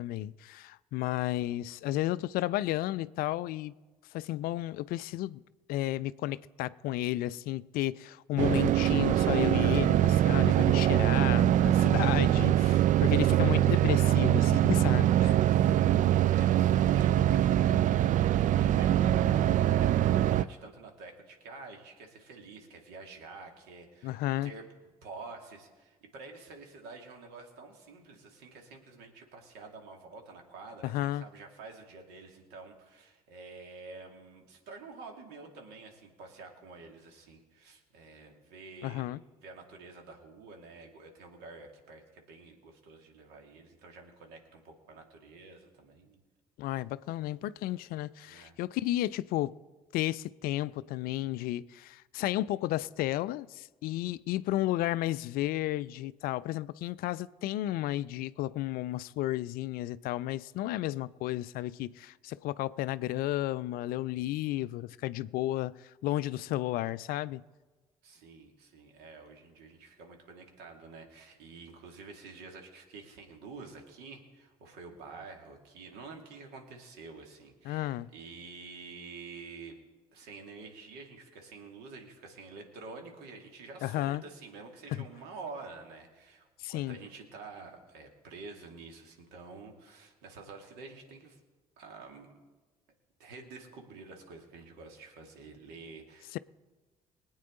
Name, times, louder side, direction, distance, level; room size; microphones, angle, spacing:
voice 1, 0.0-3.7 4.1-5.4 5.7-15.4 24.0-24.5 30.8-31.2 38.8-39.2 46.6-49.6 49.9-67.4 77.7-78.1 83.8-84.2 86.6-87.0 96.3-96.4, left 15 dB, 55° left, 0.4 m, -33 dB
sound 1, 8.4-20.4, right 12 dB, 45° right, 0.5 m, -24 dB
voice 2, 15.5-17.9 18.4-19.4 19.8-24.7 25.0-46.2 48.3-48.6 68.0-79.8 80.1-91.4 91.8-92.3 93.2-96.4, right 4 dB, 60° right, 2.5 m, -49 dB
23.5 x 8.8 x 3.9 m
figure-of-eight pair, 45°, 19 cm